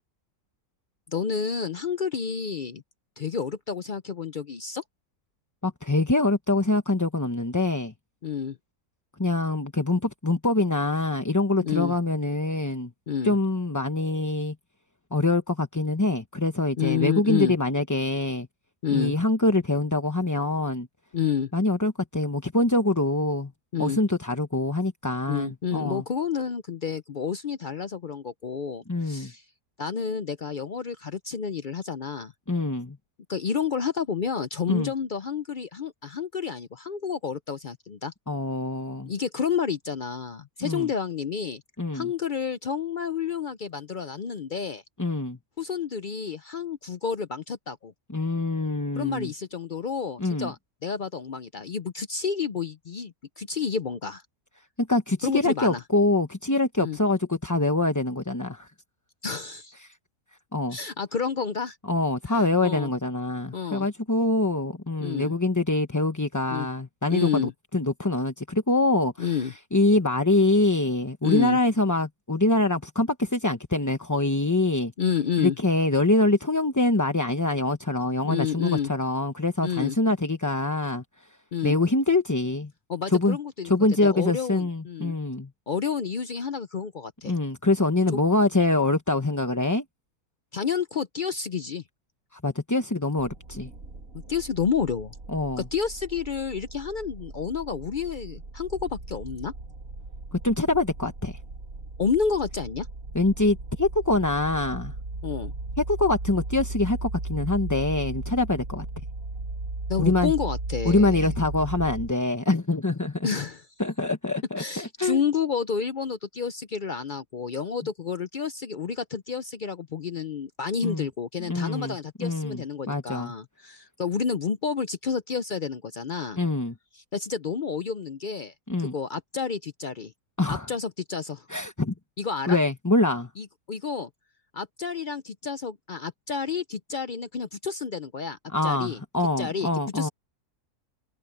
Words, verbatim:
너는 한글이 되게 어렵다고 생각해 본 적이 있어? 막 되게 어렵다고 생각한 적은 없는데, 응, 그냥 이렇게 문법, 문법이나 이런 걸로 응, 들어가면은 응, 좀 많이 어려울 것 같기는 해. 그래서 이제 응, 외국인들이 응, 만약에 이 응, 한글을 배운다고 하면 응, 많이 어려울 것 같아. 뭐 기본적으로 응, 어순도 다르고 하니까, 응, 응. 뭐, 어, 그거는 근데 그뭐 어순이 달라서 그런 거고, 음, 나는 내가 영어를 가르치는 일을 하잖아. 음, 그러니까 이런 걸 하다 보면 음, 점점 더 한글이, 한, 아, 한글이 아니고 한국어가 어렵다고 생각된다. 어, 이게 그런 말이 있잖아. 음, 세종대왕님이 음, 한글을 정말 훌륭하게 만들어 놨는데, 음, 후손들이 한국어를 망쳤다고. 그런 말이 음, 있을 정도로 진짜 음. 내가 봐도 엉망이다. 이게 뭐 규칙이 뭐, 이, 이 규칙이 이게 뭔가. 그러니까 그런 규칙이랄 것들이 게 많아. 없고, 규칙이랄 게 음. 없어가지고 다 외워야 되는 거잖아. 어, 아, 그런 건가? 어, 다 외워야 되는 어, 거잖아. 어, 그래가지고, 음, 음, 외국인들이 음, 배우기가 난이도가 음, 높은, 높은 언어지. 그리고 음, 이 말이 음, 우리나라에서 막, 우리나라랑 북한밖에 쓰지 않기 때문에 거의 음, 음, 이렇게 널리 널리 통용된 말이 아니잖아, 영어처럼. 영어나 음, 음, 중국어처럼. 그래서 음, 단순화 되기가 음. 매우 힘들지. 어, 맞아. 좁은, 그런 것도 있는 것 좁은 같아. 내가 지역에서 어려운, 쓴, 음, 음, 어려운 이유 중에 하나가 그건 것 같아. 음. 그래서 언니는 좀, 뭐가 제일 어렵다고 생각을 해? 단연코 띄어쓰기지. 아, 맞아. 띄어쓰기 너무 어렵지. 어, 띄어쓰기 너무 어려워. 그러니까 어. 띄어쓰기를 이렇게 하는 언어가 우리 한국어밖에 없나? 그거 좀 찾아봐야 될 것 같아. 없는 것 같지 않냐? 왠지 태국어나 어. 태국어 같은 거 띄어쓰기 할 것 같기는 한데 좀 찾아봐야 될 것 같아. 나 못 우리만 본 것 같아. 우리만 이렇다고 하면 안 돼. 중국어도 일본어도 띄어쓰기를 안 하고 영어도 그거를 띄어쓰기 우리 같은 띄어쓰기라고 보기는 많이 음, 힘들고 걔는 단어마다 음, 그냥 다 띄어쓰면 음, 되는 맞아. 거니까. 그러니까 우리는 문법을 지켜서 띄어써야 되는 거잖아. 음, 나 진짜 너무 어이없는 게 음. 그거 앞자리 뒷자리 앞좌석 뒷좌석 이거 알아? 왜? 몰라. 이, 이거 앞자리랑 뒷좌석 아 앞자리 뒷자리는 그냥 붙여 쓴다는 거야. 아, 앞자리 어, 뒷자리 어, 이렇게 붙여 어.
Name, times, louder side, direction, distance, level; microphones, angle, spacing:
voice 1, 1.1-2.8 3.2-4.8 8.2-8.6 11.6-11.9 13.1-13.4 16.8-17.5 18.8-19.1 21.1-21.5 23.7-24.0 25.3-29.4 29.8-32.3 33.3-38.1 39.0-41.6 41.9-44.8 45.6-47.9 49.0-54.2 55.2-55.8 56.8-57.0 59.2-59.7 60.7-61.8 62.3-62.9 63.5-63.9 65.0-65.3 66.5-66.7 67.1-67.5 69.2-69.5 71.2-71.6 75.0-75.6 78.2-78.9 79.6-80.0 81.5-81.8 82.9-85.1 85.7-87.3 88.1-88.2 90.5-91.8 94.3-95.2 95.6-99.5 102.0-102.9 105.2-105.5 109.9-111.3 113.2-113.7 114.6-126.4 126.9-128.5 128.8-130.1 130.5-131.4 132.2-132.6 133.4-134.1 134.5-139.0 139.4-139.7 139.9-140.1, left 6 dB, 60° left, 0.5 m, -30 dB
voice 2, 5.6-7.9 9.2-12.9 13.2-14.5 15.1-18.5 18.9-20.9 21.5-23.5 23.8-26.0 28.9-29.3 32.5-33.0 34.7-34.9 38.3-39.1 40.6-40.9 41.8-42.1 45.0-45.4 48.1-49.3 50.2-50.5 54.8-58.7 60.5-60.8 61.9-67.4 67.7-69.4 69.7-74.9 75.4-81.0 81.6-82.7 83.1-83.4 83.6-85.5 87.2-89.8 92.4-93.7 95.3-95.6 100.3-101.4 103.1-104.9 105.9-108.8 110.0-110.3 110.8-113.3 113.8-115.2 120.8-121.0 121.5-123.3 126.4-126.7 128.7-128.9 130.4-130.7 131.5-131.9 132.5-133.3 138.5-140.1, left 2 dB, 15° left, 0.8 m, -24 dB
sound 1, 93.2-112.1, right 2 dB, 60° right, 2.7 m, -36 dB
omnidirectional pair, 1.6 m